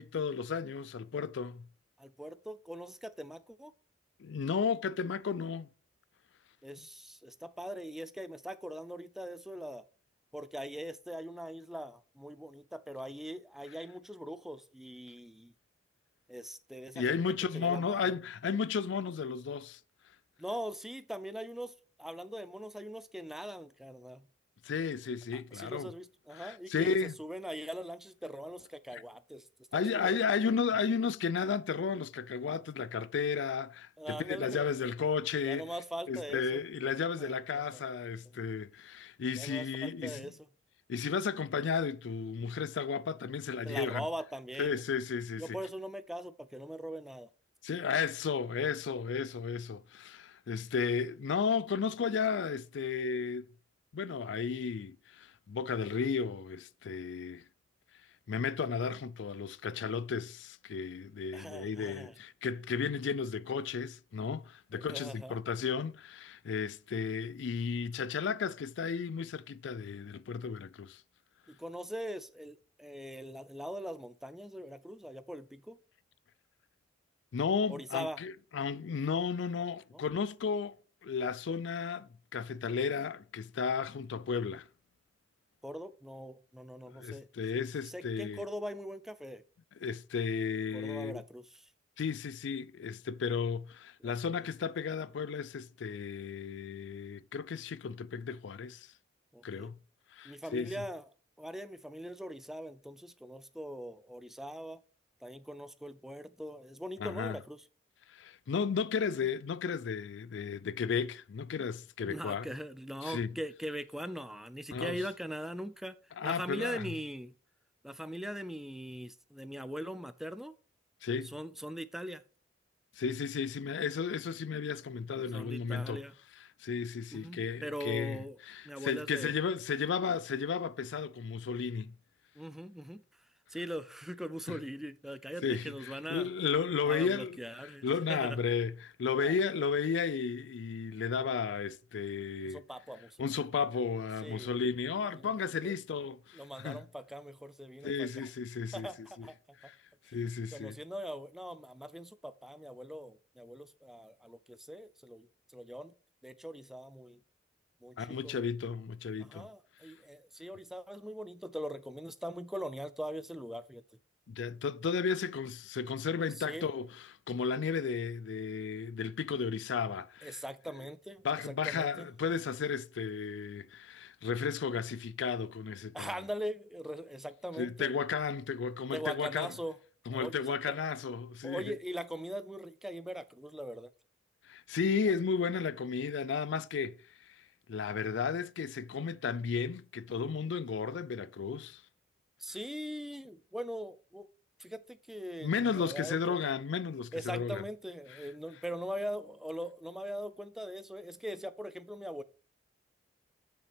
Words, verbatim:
todos los años al puerto. al puerto. ¿Conoces Catemaco? No, Catemaco no. Es, está padre. Y es que me está acordando ahorita de eso de la. Porque ahí este, hay una isla muy bonita, pero ahí, ahí hay muchos brujos y este, de esa Y hay gente que muchos se lleva monos, hay, mal. hay muchos monos de los dos. No, sí, también hay unos, hablando de monos, hay unos que nadan, carnal. Sí, sí, sí, Sí los has claro. visto. Ajá. Y que se Sí, suben ahí a las lanchas y te roban los cacahuates. Está hay, hay, chido. hay unos, hay unos que nadan, te roban los cacahuates, la cartera, te piden las Ándale. llaves del Ya no coche, más falta este, eso. y las llaves de la casa, este, y Ya si, no más y falta si, eso. y si vas acompañado y tu mujer está guapa, también se la Te la llevan. roba Sí, también. sí, sí, sí, Yo sí. por eso no me caso, para que no me robe nada. Sí, eso, eso, eso, eso. Este, no, conozco allá, este, bueno, ahí Boca del Río, este, me meto a nadar junto a los cachalotes que de, de ahí de que, que vienen llenos de coches, ¿no? De coches de Ajá. importación, este, y Chachalacas que está ahí muy cerquita de- del puerto de Veracruz. ¿Y conoces el, el, el lado de las montañas de Veracruz, allá por el pico? No, Orizaba, aunque, aun- no, no, no. ¿no? Conozco la zona cafetalera que está junto a Puebla. Córdoba, no, no, no, no, no sé. Este, es Sé que en este, Córdoba hay muy buen café. Córdoba, este, Veracruz. sí, sí, sí, este, pero la zona que está pegada a Puebla es este, creo que es Chicontepec de Juárez, Ok. creo. Mi Sí, sí. familia, área de mi familia es de Orizaba, entonces conozco Orizaba, también conozco el puerto. Es bonito, ¿no? Ajá. Veracruz. No, no que eres de, no que eres de, de, de Quebec, no que eres No, que, quebecois. no, Sí. que, quebecois no, ni siquiera he ido a Vamos. Canadá nunca. La Ah, pero, familia de ah, mi, la familia de mi, de mi abuelo materno sí. son, son de Italia, Sí, sí, sí, sí, me- eso, eso sí me habías comentado en son de algún momento. Italia. Sí, sí, sí, Ujú. que, que, Pero mi abuela se, es que se de, lleva- se llevaba, se llevaba pesado con Mussolini. ujú, ujú. Sí, lo, con Mussolini. Ah, Sí, cállate que nos van a, lo, lo a veía, bloquear. lo, no, hombre, lo veía, lo veía y, y le daba Un este sopapo a un Mussolini. sopapo a Sí. Mussolini. ¡Oh, Y póngase lo, listo! lo mandaron para acá, mejor se vino Sí, para sí, acá. sí, sí, sí, sí, sí. Sí, sí, sí. Conociendo a mi abuelo, no, ma- más bien su papá, mi abuelo, mi abuelo, a, a lo que sé, se lo, se lo llevaron, de hecho, Orizaba muy, muy Ah, muy chido. chavito, muy chavito. Ajá, y, eh, sí, Orizaba es muy bonito, te lo recomiendo, está muy colonial todavía ese lugar, fíjate. Ya, to- todavía se, cons- se conserva Sí, intacto como la nieve de, de- del pico de Orizaba. exactamente, Baja, exactamente. baja, puedes hacer este refresco gasificado con ese para Ándale, re- sí, exactamente. Tehuacán, Tehua- como el Tehuacán, Tehuacanazo. como el Oye, exacta. Tehuacanazo, Oye, sí. y la comida es muy rica ahí en Veracruz, la verdad. Sí, es muy buena la comida, nada más que la verdad es que se come tan bien que todo el mundo engorda en Veracruz. Sí, bueno, u- fíjate que ni Menos me los había que se dado cuenta. drogan, menos los que se drogan. Exactamente, eh, no- pero no me había dado, o lo- no me había dado cuenta de eso. eh. Es que decía, por ejemplo, mi abuelo.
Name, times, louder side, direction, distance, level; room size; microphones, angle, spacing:
voice 1, 0.0-1.7 4.2-5.7 17.0-19.8 24.6-25.9 26.3-27.1 28.9-29.0 29.7-35.7 36.1-40.3 40.9-44.0 44.6-45.6 47.6-53.5 53.9-57.4 58.3-71.0 77.3-80.8 81.0-84.7 87.0-88.4 89.8-91.2 92.0-98.9 99.4-99.8 100.1-100.7 107.0-107.4 108.1-112.5 113.0-113.3 114.7-115.0 116.2-116.8 121.0-121.3 123.0-126.0 126.6-128.2 128.5-131.9 134.5-134.6 135.4-137.4 137.8-142.6 143.2-146.8 147.8-148.9 149.2-149.3 150.1-150.8 158.0-159.5 164.3-166.9 167.3-170.4 171.2-176.1 177.6-179.5 180.1-181.6 184.5-187.0 187.7-191.8 195.4-197.6, left 6 dB, 70° left, 0.4 m, -34 dB
voice 2, 2.0-3.7 6.6-9.9 10.3-15.5 16.3-17.2 17.5-18.2 20.4-24.3 25.3-26.9 27.2-29.5 30.0-30.2 34.0-34.7 35.4-36.6 37.2-37.8 39.4-40.4 43.6-44.8 45.4-47.3 61.3-62.1 64.7-65.4 71.5-75.8 77.7-78.2 79.9-80.0 85.6-87.3 87.9-89.4 90.7-91.7 94.0-94.5 99.3-99.7 100.2-101.1 101.4-104.8 105.2-107.6 112.0-116.0 116.2-117.3 117.8-120.5 121.2-122.2 125.3-126.2 127.1-128.4 128.6-129.3 132.4-133.0 133.5-136.3 136.9-138.4 139.2-139.4 142.4-143.4 144.2-144.6 145.0-145.7 146.3-148.3 148.7-149.4 150.5-155.9 156.2-157.2 157.8-158.4 159.2-163.8 166.3-166.7 170.2-172.1 175.9-177.9 178.9-179.8 180.1-180.8 181.4-183.9 185.0-185.1 192.4-194.3 194.6-196.5 197.1-202.2, equal, ahead, 0.4 m, -42 dB
8.3 x 7.0 x 3.4 m
head